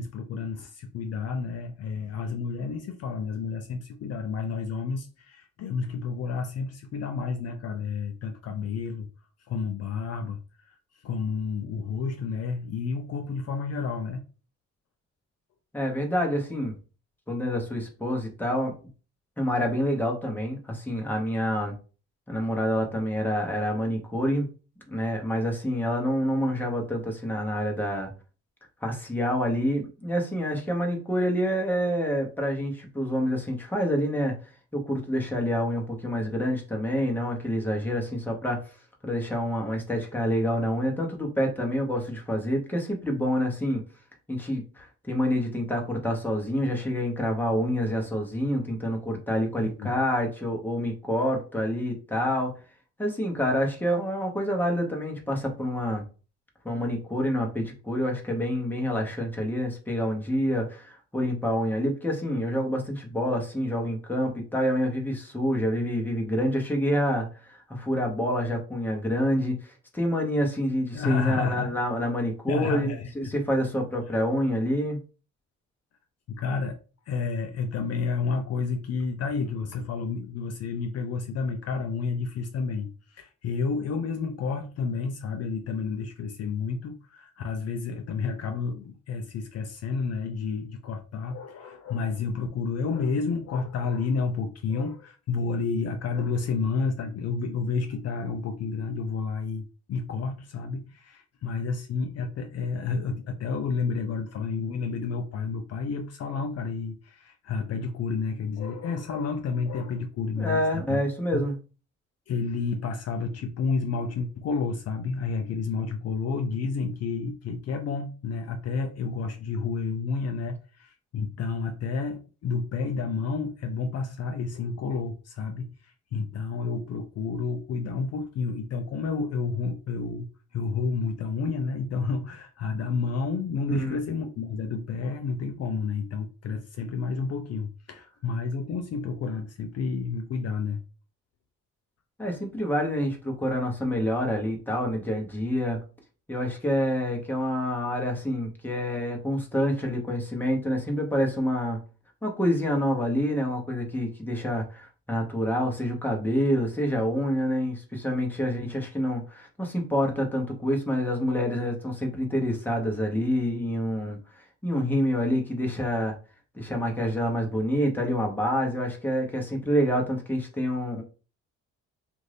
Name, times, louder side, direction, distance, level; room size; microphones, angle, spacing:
voice 1, 0.0-9.1 9.5-10.4 10.7-14.2 49.6-49.9 70.9-71.7 72.5-73.3 76.3-76.8 77.1-111.0 111.3-111.4 112.3-130.3 130.5-140.8, left 5 dB, 55° left, 0.5 m, -30 dB
voice 2, 15.7-16.7 17.3-18.8 19.4-21.7 22.3-24.5 24.9-28.1 28.8-34.4 34.7-38.6 39.0-43.8 44.3-52.5 53.0-56.0 56.6-75.0 110.4-111.5 133.7-134.0 142.2-145.8 146.3-151.8 152.2-166.1 166.5-171.0, equal, 5° left, 1.0 m, -27 dB
2.6 x 2.5 x 3.3 m
cardioid pair, 90°, 30 cm